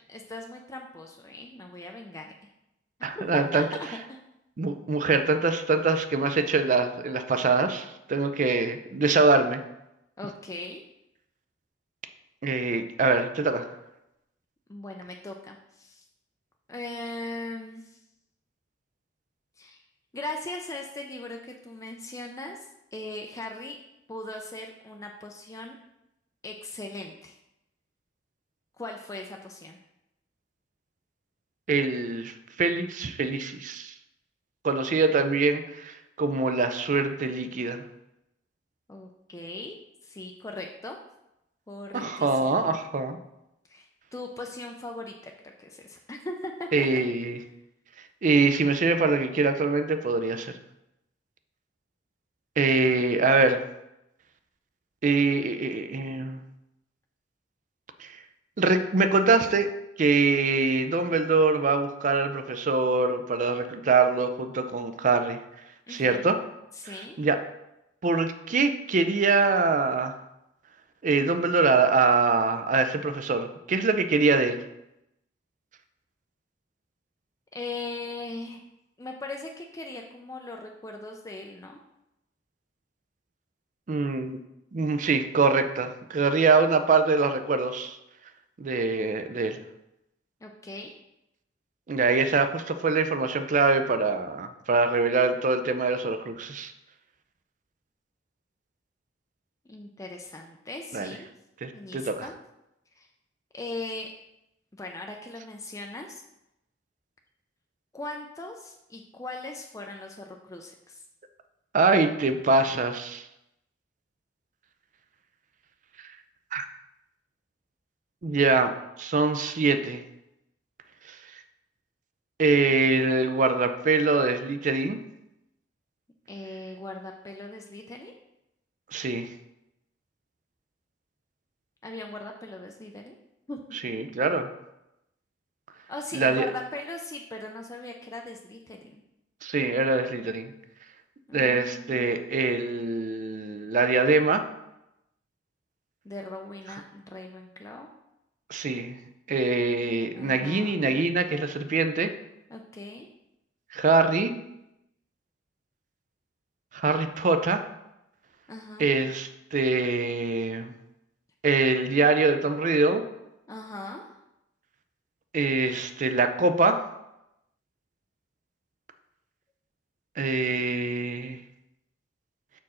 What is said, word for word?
Estás muy tramposo, ¿eh? Me voy a vengar. Ah, tant- mu- mujer, tantas, tantas que me has hecho en, la- en las pasadas, tengo que desahogarme. Ok, Eh, a ver, te toca. bueno, me toca. Em, Gracias a este libro que tú mencionas, eh, Harry pudo hacer una poción excelente. ¿Cuál fue esa poción? El Félix Felicis, conocida también como la suerte líquida. Ok, sí, correcto, Ajá, correctísimo. ajá. Tu poción favorita creo que es esa. Eh, y si me sirve para lo que quiero actualmente, podría ser. Eh, a ver. eh, eh, eh, re- me contaste que Dumbledore va a buscar al profesor para reclutarlo junto con Harry, Ujú, ¿cierto? sí. Ya. ¿Por qué quería eh, Dumbledore a, a, a ese profesor? ¿Qué es lo que quería de él? Eh, Me parece que quería como los recuerdos de él, ¿no? Mm, mm, sí, correcto. Querría una parte de los recuerdos de, de él. Ok, Ya, y esa justo fue la información clave para, para revelar todo el tema de los Horcruxes. interesante, sí. Dale, te, te Listo. toca. Eh, bueno, ahora que lo mencionas, ¿cuántos y cuáles fueron los Horrocruxes? Ay, te pasas. Ya, son siete. El guardapelo de Slytherin, Eh, ¿guardapelo de Slytherin? sí, ¿Había un guardapelo de Slytherin? sí, claro. Oh, sí, La el di- guardapelo sí, pero no sabía que era de Slytherin. sí, era de Slytherin. Mm, Este, el, la diadema, de Rowena Ravenclaw. sí. Eh, Nagini, Ajá, Nagina, que es la serpiente. ok. Harry, Harry Potter. Ajá, Este, el diario de Tom Riddle. ajá. Este, la copa. eh,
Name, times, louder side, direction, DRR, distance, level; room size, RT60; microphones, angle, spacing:
voice 1, 0.1-2.3 3.2-4.2 10.2-10.8 14.7-16.0 16.7-18.0 19.6-19.8 20.1-23.8 24.1-25.8 26.4-27.4 28.8-29.8 38.9-41.0 41.7-42.3 42.6-42.8 43.7-43.9 44.1-45.3 45.6-46.9 65.9-66.3 66.7-67.2 77.5-78.6 79.0-81.8 90.4-90.9 99.7-101.3 101.7-102.4 103.0-103.1 103.5-104.1 104.7-106.2 107.9-111.0 126.3-128.1 131.8-133.2 133.5-133.6 135.9-139.0 141.3-142.3 146.0-147.9 150.1-150.9 152.5-153.1 158.5-158.9 163.5-164.2, left 2 dB, 20° left, 2 dB, 0.4 m, -39 dB
voice 2, 3.0-3.7 4.6-9.6 12.4-13.7 31.7-32.3 32.6-33.9 34.6-37.8 41.9-43.2 46.7-47.4 48.2-50.5 52.6-53.6 55.0-56.4 58.0-58.1 58.6-59.7 60.0-65.4 65.9-66.4 66.8-67.4 68.0-70.2 71.0-74.6 83.9-84.4 84.7-88.0 88.6-89.6 91.9-96.7 100.9-101.1 101.6-102.3 111.7-113.2 116.5-116.6 118.2-118.7 119.0-120.0 121.1-121.2 122.4-125.0 128.9-129.3 133.8-134.5 136.1-136.5 139.4-140.5 141.3-144.4 148.5-149.0 149.3-152.1 153.7-154.4 156.7-157.6 158.8-160.7 161.4-163.0 165.3-166.8 170.2-171.4, right 3 dB, 45° right, 9 dB, 0.5 m, -24 dB
6.2 x 4.4 x 4.2 m, 0.87 s
head